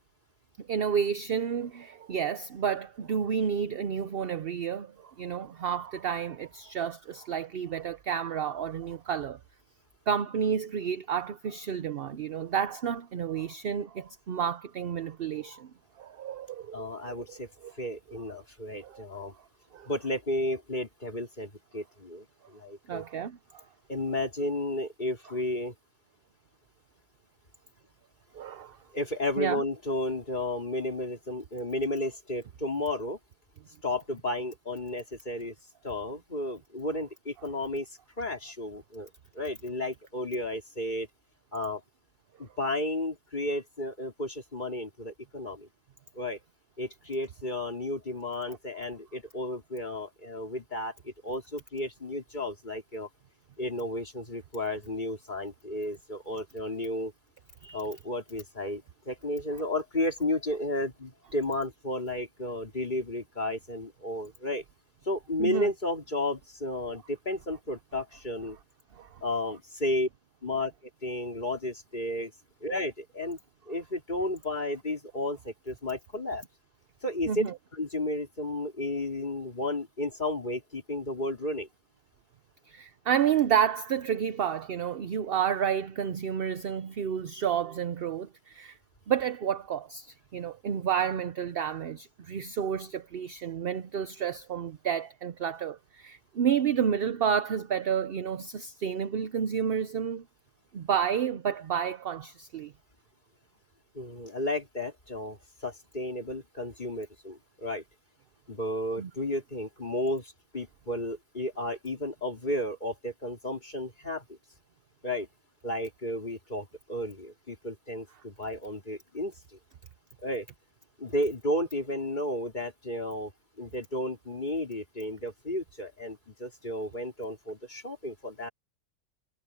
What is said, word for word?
Innovation, yes, but do we need a new phone every year? You know, half the time it's just a slightly better camera or a new color. Companies create artificial demand. You know, that's not innovation, it's marketing manipulation. Uh, I would say fair enough, right? Uh, but let me play devil's advocate here. Like, uh, Okay. imagine if we, if Yeah. everyone turned uh, minimalism, uh, minimalist uh, tomorrow, stopped buying unnecessary stuff, uh, wouldn't economies crash? Uh, right? Like earlier I said, uh, buying creates uh, uh, pushes money into the economy, right? It creates uh, new demands, and it all uh, uh, with that it also creates new jobs. Like uh, innovations requires new scientists or uh, new uh, what we say technicians, or creates new ge- uh, demand for like uh, delivery guys and all, right? So Hmm. millions of jobs uh, depends on production, um, say marketing, logistics, right? And if we don't buy, these all sectors might collapse. So is it consumerism in one in some way keeping the world running? I mean, that's the tricky part. You know, you are right, consumerism fuels jobs and growth, but at what cost? You know, environmental damage, resource depletion, mental stress from debt and clutter. Maybe the middle path is better, you know, sustainable consumerism. Buy, but buy consciously. Mm, I like that uh, sustainable consumerism, right? But do you think most people i- are even aware of their consumption habits, right? Like uh, we talked earlier, people tend to buy on their instinct, right? They don't even know that you know, they don't need it in the future, and just you know, went on for the shopping for that.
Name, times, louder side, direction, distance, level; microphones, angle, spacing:
voice 1, 0.6-9.4 10.1-15.7 16.0-17.2 17.6-17.7 18.8-19.0 19.7-19.9 22.9-23.6 28.3-28.8 29.4-29.6 57.6-57.8 65.4-65.7 69.0-69.2 77.3-77.5 82.7-88.8 89.1-100.2 100.7-102.7 109.0-109.1, right 8 dB, 50° right, 0.7 m, -30 dB
voice 2, 16.7-17.5 17.8-19.3 19.9-23.0 23.9-25.7 28.9-33.2 33.8-35.5 35.8-37.9 38.2-39.1 39.3-41.1 41.5-41.8 42.4-45.7 46.1-46.4 46.8-53.1 53.6-57.1 57.7-64.6 65.1-68.6 69.2-70.1 70.4-70.7 71.0-72.3 72.6-76.4 77.0-81.7 103.9-105.4 105.6-107.8 108.5-114.2 115.0-115.3 115.6-119.3 120.2-120.5 121.0-123.3 123.6-128.5, left 1 dB, 30° left, 3.8 m, -33 dB
omnidirectional pair, 1.6 m